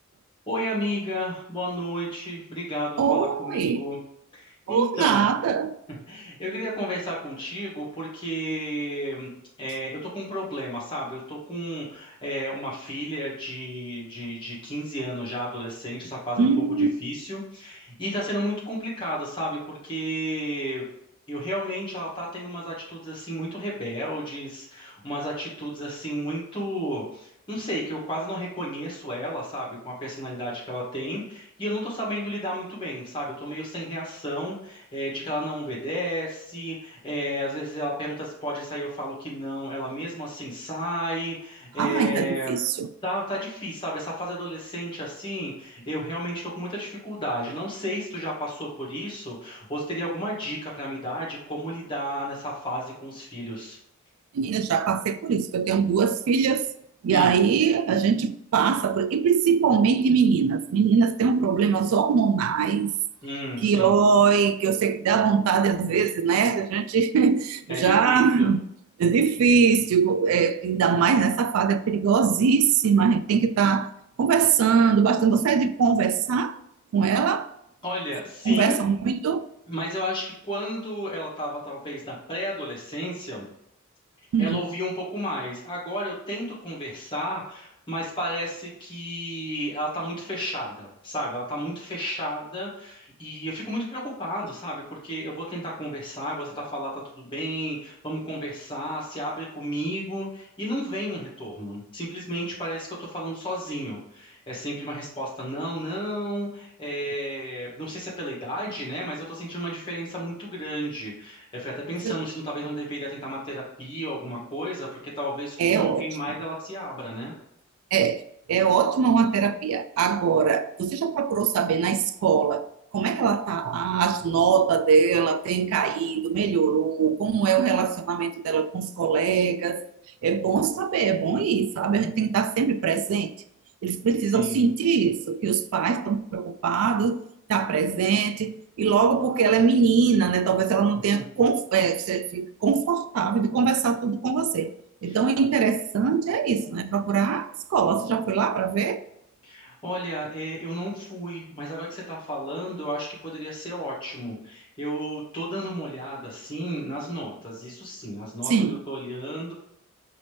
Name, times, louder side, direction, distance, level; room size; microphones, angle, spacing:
voice 1, 0.5-4.0 4.3-5.3 6.1-16.5 16.8-20.8 21.3-42.5 43.0-53.8 57.1-57.4 63.2-63.9 67.7-68.5 77.8-78.7 79.7-83.4 84.4-117.3 134.3-134.7 141.1-141.2 145.1-145.2 149.4-159.5, equal, 25° left, 1.5 m, -32 dB
voice 2, 3.0-3.8 4.7-5.7 16.4-16.9 41.8-42.9 54.3-56.6 57.0-62.9 63.6-68.6 69.0-73.9 74.2-76.6 76.9-77.5 78.5-79.4 84.3-84.6 112.0-112.2 115.6-116.1 117.9-118.2 118.5-122.7 122.9-129.9 130.2-133.3 133.8-137.2 137.5-144.7 145.0-149.0 158.5-158.8, right 6 dB, 85° right, 0.3 m, -22 dB
5.1 x 2.9 x 3.2 m
head